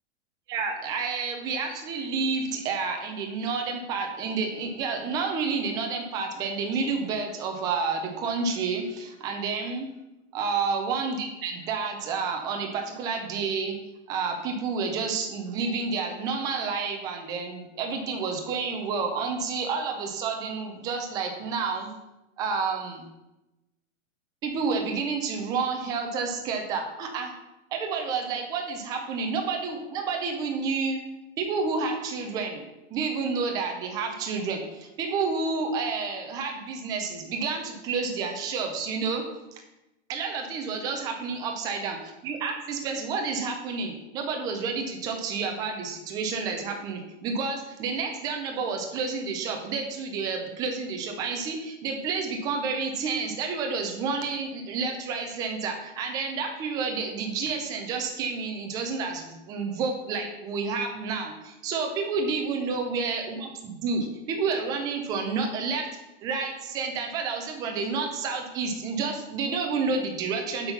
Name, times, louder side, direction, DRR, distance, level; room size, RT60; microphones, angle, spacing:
voice 1, 0.5-9.9 10.3-13.8 14.1-21.9 22.4-23.1 24.4-27.3 27.7-31.0 31.4-32.6 32.9-39.2 39.5-39.6 40.1-65.9 66.2-70.7, right 4 dB, 10° right, 3 dB, 0.5 m, -30 dB
7.8 x 4.1 x 5.8 m, 0.94 s
supercardioid pair, 165°, 36 cm